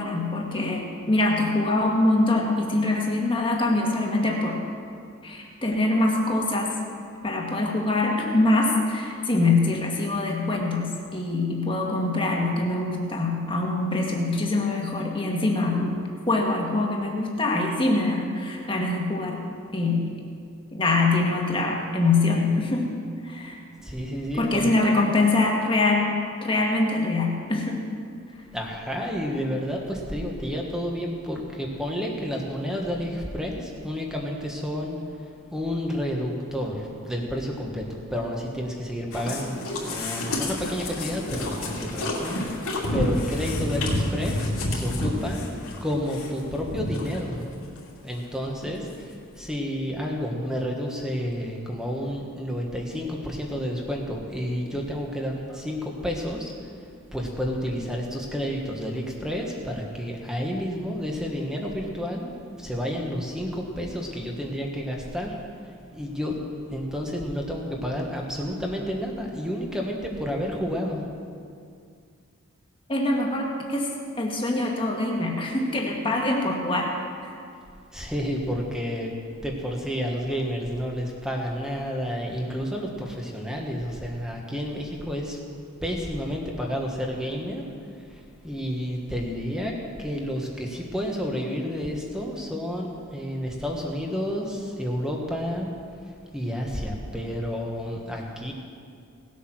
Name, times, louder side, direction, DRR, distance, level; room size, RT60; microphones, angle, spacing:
voice 1, 0.0-4.6 5.2-6.7 7.2-19.5 19.7-20.2 20.7-22.9 23.2-23.6 24.4-26.1 26.4-27.8 72.9-73.9 74.2-76.9 77.2-77.3, left 2 dB, 25° left, 0 dB, 1.7 m, -24 dB
voice 2, 23.8-24.7 28.5-35.0 35.5-42.6 42.9-45.5 45.8-47.5 48.0-56.7 57.1-62.3 62.6-65.4 65.6-66.4 66.7-71.1 77.9-79.1 79.4-85.4 85.8-87.7 88.0-95.7 96.3-98.5, equal, 5° right, -1 dB, 1.5 m, -30 dB
sound 1, 39.1-47.4 47.8-47.9 48.4-48.5 48.6-48.7, left 1 dB, 85° left, 2.7 m, -29 dB
18.0 x 8.4 x 6.2 m, 2.3 s
head